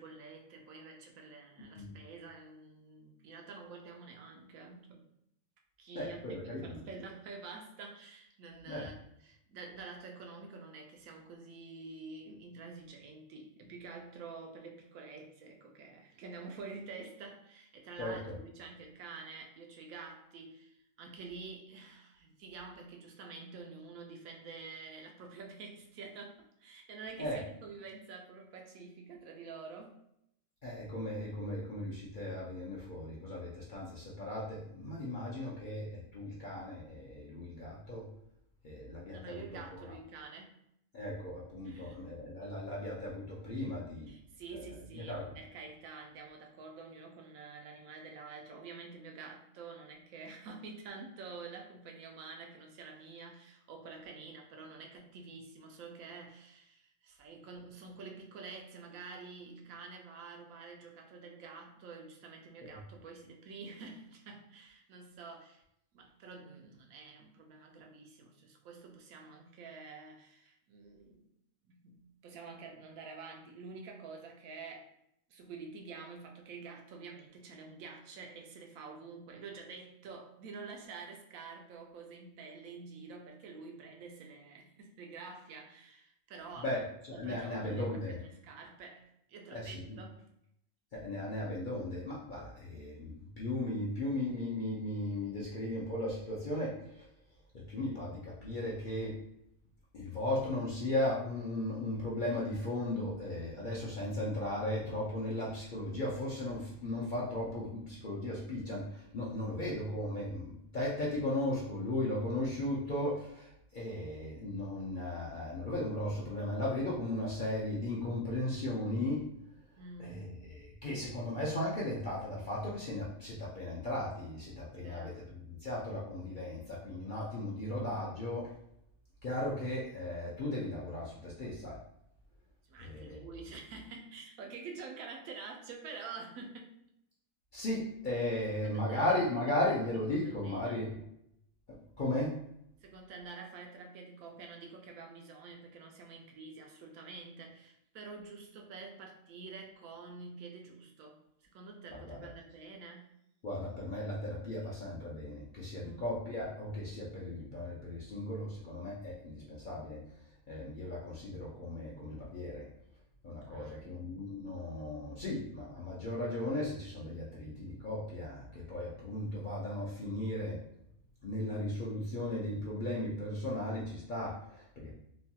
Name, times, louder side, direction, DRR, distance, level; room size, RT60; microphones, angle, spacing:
voice 1, 0.0-5.0 5.8-9.0 9.2-29.9 39.1-40.5 41.6-42.0 44.1-65.6 65.9-71.2 71.7-74.9 75.3-86.7 87.1-90.3 109.5-109.8 119.8-120.4 124.8-125.2 132.7-136.8 138.3-139.2 139.6-139.8 140.1-140.8 142.8-153.1 155.7-156.1 163.3-164.1, right 4 dB, 90° right, 2 dB, 1.0 m, -48 dB
voice 2, 5.9-6.8 8.6-8.9 18.0-18.4 27.2-27.4 30.6-38.1 38.6-39.4 39.9-40.0 40.9-44.1 44.5-44.6 44.9-45.3 62.6-62.8 86.6-88.2 89.5-90.0 90.9-97.1 97.5-99.2 99.9-119.3 120.0-120.2 120.5-128.5 129.2-131.8 132.8-133.2 137.5-141.0 141.7-142.4 151.9-152.3 153.4-160.0 160.5-162.7 163.2-170.6 171.2-174.9, left 1 dB, 60° left, -5 dB, 0.5 m, -36 dB
3.1 x 2.2 x 2.7 m, 0.77 s
omnidirectional pair, 1.4 m